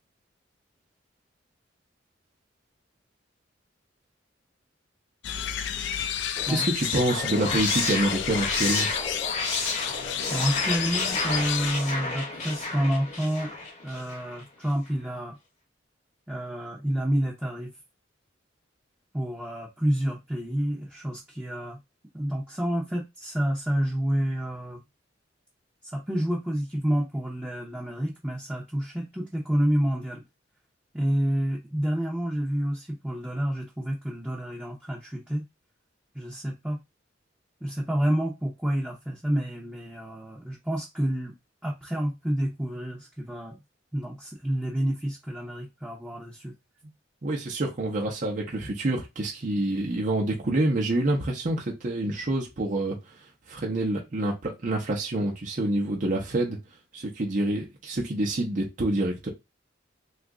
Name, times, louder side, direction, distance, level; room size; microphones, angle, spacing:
sound 1, 5.2-11.7, left 9 dB, 65° left, 0.4 m, -30 dB
sound 2, 6.4-14.4, left 3 dB, 40° left, 0.9 m, -31 dB
voice 1, 6.5-8.9 47.2-53.2 53.5-56.6 56.9-59.3, right 1 dB, 45° right, 0.7 m, -27 dB
voice 2, 10.3-13.5 13.8-15.4 16.3-17.7 19.1-21.8 22.1-24.8 25.9-30.2 30.9-35.4 36.1-36.8 37.6-41.3 41.6-43.6 43.9-46.5, equal, 10° right, 0.7 m, -29 dB
2.9 x 2.4 x 3.6 m
head